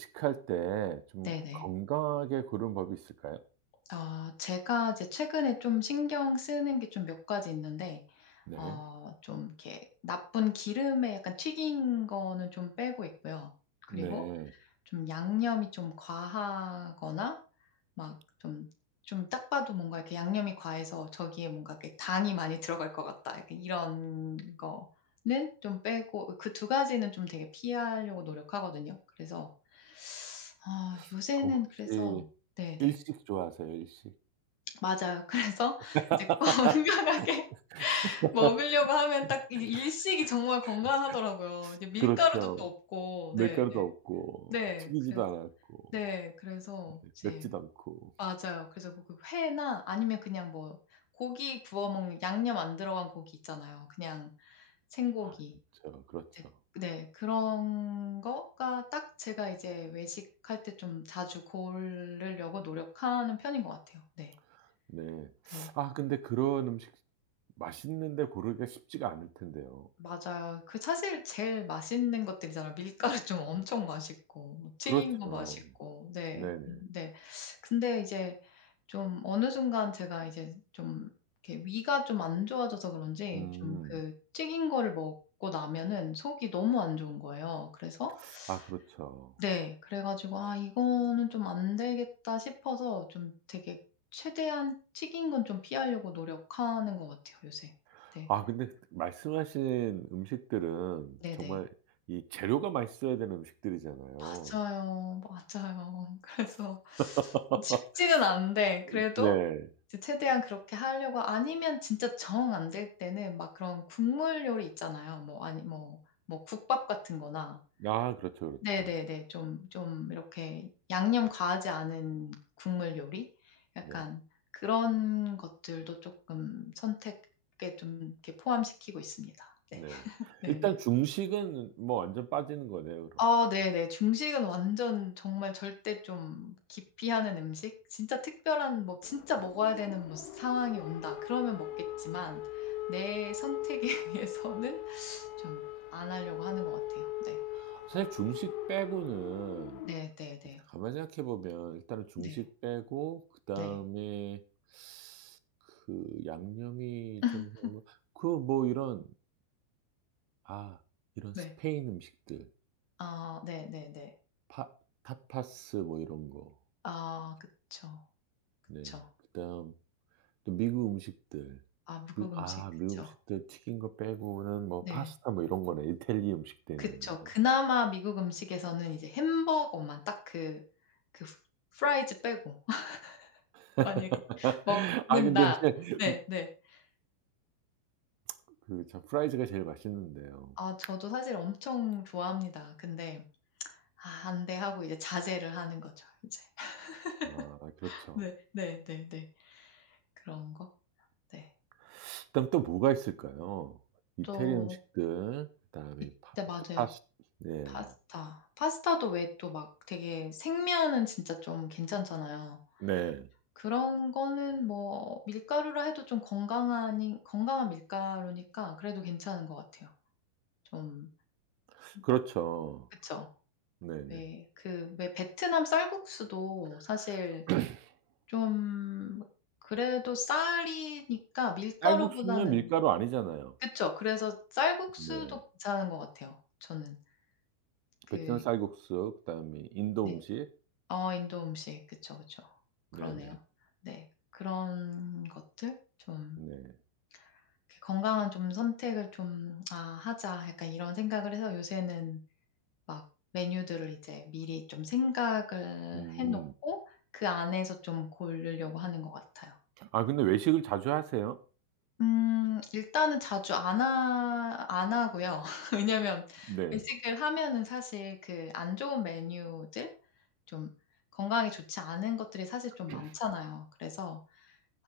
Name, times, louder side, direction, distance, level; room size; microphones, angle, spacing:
voice 1, 0.0-3.4 8.5-8.8 13.9-14.5 31.0-31.1 31.4-31.5 31.9-32.3 32.8-34.0 35.9-36.8 37.2-37.3 37.7-37.8 38.2-38.5 40.6-40.8 41.1-41.2 42.0-42.6 43.3-44.5 44.9-45.8 47.2-48.1 55.8-56.3 64.9-66.9 67.6-69.9 74.9-75.6 76.3-76.8 83.3-84.0 88.5-89.3 98.0-101.7 102.1-104.6 107.0-107.8 108.9-109.7 117.8-118.6 123.8-124.0 129.7-130.0 130.5-133.1 147.6-149.8 150.7-153.2 153.5-154.4 154.7-155.4 155.9-157.2 157.7-157.8 158.2-159.0 160.5-160.8 161.2-162.5 164.5-164.7 165.1-166.5 168.7-169.0 169.3-169.8 170.5-171.6 172.2-177.1 183.5-186.2 188.7-190.6 197.3-198.2 201.8-203.8 204.2-205.5 205.7-206.1 206.8-207.0 207.4-207.9 212.8-213.3 221.7-222.9 223.8-224.2 227.5-227.9 231.8-233.5 235.0-235.4 238.1-240.5 242.9-243.4 246.4-246.7 255.9-256.5 259.8-261.4 266.5-266.8 272.9-273.0, right 14 dB, 85° right, 3.2 m, -33 dB
voice 2, 1.2-1.6 3.9-13.5 13.9-14.2 14.9-17.4 18.0-18.2 18.4-18.7 19.1-24.9 25.3-29.5 29.7-32.2 32.6-32.9 34.8-36.0 36.4-37.4 37.8-43.6 44.5-45.2 45.9-47.5 48.2-50.8 51.2-55.5 56.7-64.3 65.5-65.7 70.0-81.1 81.4-85.1 85.4-88.6 89.4-93.8 94.1-97.7 98.1-98.3 101.2-101.6 104.2-107.2 107.6-109.3 110.0-116.0 116.3-117.6 118.6-123.3 123.9-124.2 124.6-127.1 127.6-130.7 133.2-141.7 142.0-145.6 145.9-147.4 149.8-150.6 152.2-152.4 153.6-153.8 157.2-157.7 161.3-161.5 163.0-164.1 166.8-167.4 167.7-168.0 168.8-169.1 171.9-172.5 173.0-173.1 174.8-175.1 176.8-180.6 181.1-181.4 181.7-183.3 183.8-184.1 184.4-184.8 185.1-185.6 186.0-186.5 190.6-193.2 194.0-197.3 197.8-199.8 200.3-200.7 201.3-201.5 204.2-204.8 206.4-206.9 207.7-207.8 208.1-212.6 213.6-219.9 220.7-221.1 222.0-222.1 223.0-223.3 224.1-227.4 228.3-229.2 229.6-232.7 233.6-237.0 238.1-238.4 240.0-240.2 240.9-242.4 242.9-243.4 243.8-244.1 244.3-245.8 246.1-246.4 247.7-252.2 252.9-253.0 253.3-256.8 257.1-259.6 262.0-269.9 270.5-270.7 271.1-274.2, left 7 dB, 65° left, 2.0 m, -34 dB
sound 1, 139.0-150.0, left 17 dB, 80° left, 3.1 m, -40 dB
15.5 x 8.4 x 5.1 m
omnidirectional pair, 5.6 m